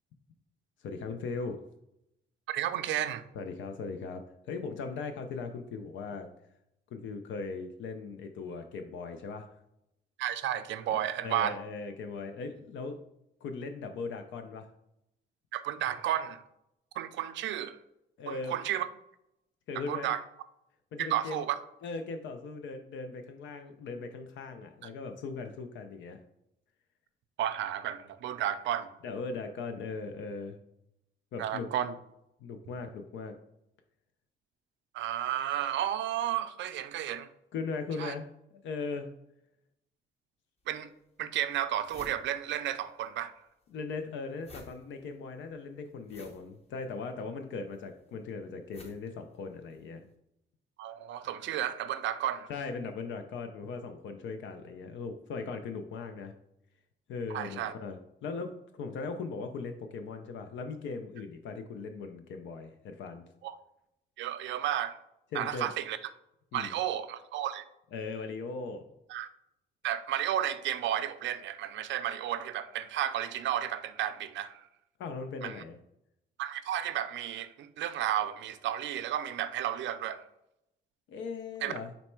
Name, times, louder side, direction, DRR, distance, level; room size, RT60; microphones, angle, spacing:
voice 1, 0.8-1.6 3.4-6.3 6.9-9.5 10.9-13.0 13.4-14.7 18.2-18.6 19.7-20.1 20.9-21.4 21.8-26.2 29.0-30.6 31.3-31.7 32.4-33.4 37.5-38.3 38.6-39.1 43.7-50.0 52.5-56.3 57.1-63.2 65.3-65.7 66.5-66.7 67.9-68.8 75.0-75.8 81.1-81.9, left 4 dB, 70° left, 6 dB, 0.4 m, -39 dB
voice 2, 2.5-3.2 10.2-11.5 15.5-16.4 17.0-17.8 18.3-18.9 19.7-20.2 21.0-21.6 27.4-28.9 31.4-31.9 34.9-37.3 38.0-38.1 40.7-40.9 41.2-43.3 50.8-52.5 57.3-57.7 63.4-63.5 64.2-65.0 65.3-66.0 66.5-67.6 69.1-69.3 69.8-74.6 75.4-75.6 76.4-80.2 81.6-81.8, right 11 dB, 70° right, 12 dB, 0.4 m, -32 dB
sound 1, 40.6-40.7 41.2-41.3 41.5-43.1 43.4-49.9, left 2 dB, 30° left, 0.8 m, -53 dB
4.0 x 2.2 x 4.3 m, 0.82 s
cardioid pair, 90°, 20 cm